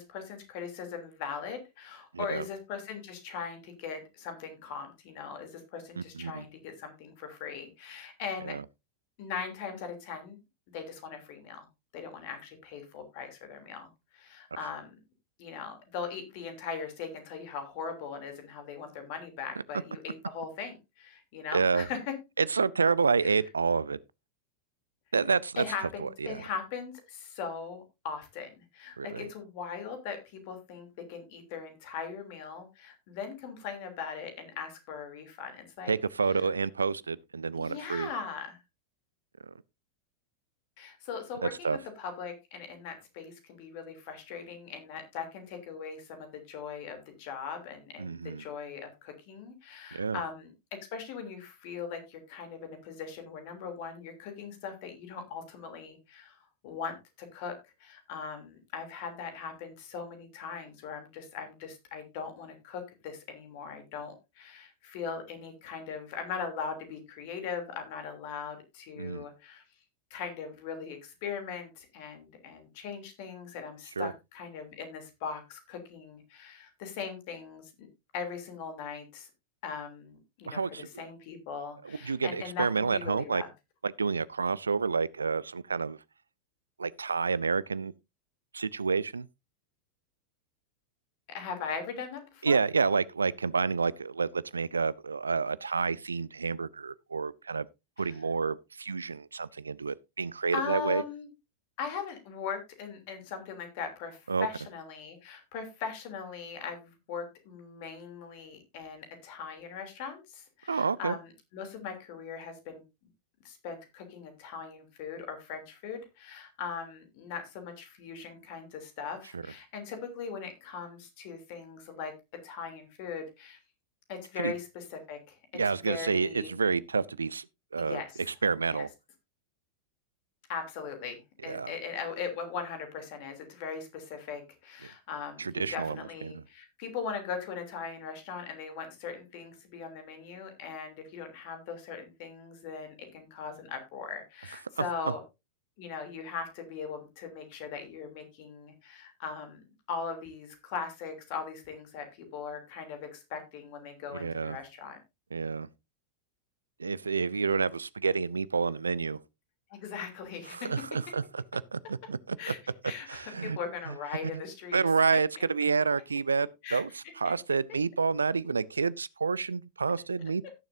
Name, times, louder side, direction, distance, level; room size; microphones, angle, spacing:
voice 1, 0.0-8.6 9.2-10.4 10.7-11.7 11.9-14.9 15.4-22.1 23.2-23.4 25.6-35.9 37.6-38.6 40.8-69.6 70.1-77.9 78.1-79.3 79.6-83.5 91.3-92.6 98.0-98.2 100.5-101.3 101.8-112.8 113.4-123.6 124.1-125.4 125.7-126.5 127.8-128.2 128.7-128.8 130.5-145.2 145.8-152.1 152.3-155.0 159.7-160.7 162.4-162.6 162.8-164.8 165.1-165.4 166.6-166.8 170.4-170.5, left 6 dB, 45° left, 3.1 m, -40 dB
voice 2, 2.1-2.4 6.1-6.4 8.4-8.6 21.5-21.9 22.4-24.0 25.1-25.7 26.0-26.5 29.0-29.3 35.9-38.1 39.5-39.6 41.4-41.8 48.0-48.4 49.9-50.2 69.0-69.3 74.0-74.1 80.5-81.1 81.8-83.4 83.8-86.0 86.8-87.9 88.5-89.3 92.4-97.7 98.0-101.0 104.3-104.5 110.7-111.1 119.3-119.4 124.4-124.5 125.5-127.5 127.7-128.9 131.4-131.7 135.4-136.4 144.8-144.9 154.1-154.6 155.3-155.7 156.8-159.2 160.5-162.4 163.1-163.6 163.9-164.0 164.7-170.5, right 5 dB, 75° right, 0.4 m, -29 dB
17.0 x 7.1 x 2.7 m
figure-of-eight pair, 90°, 0 cm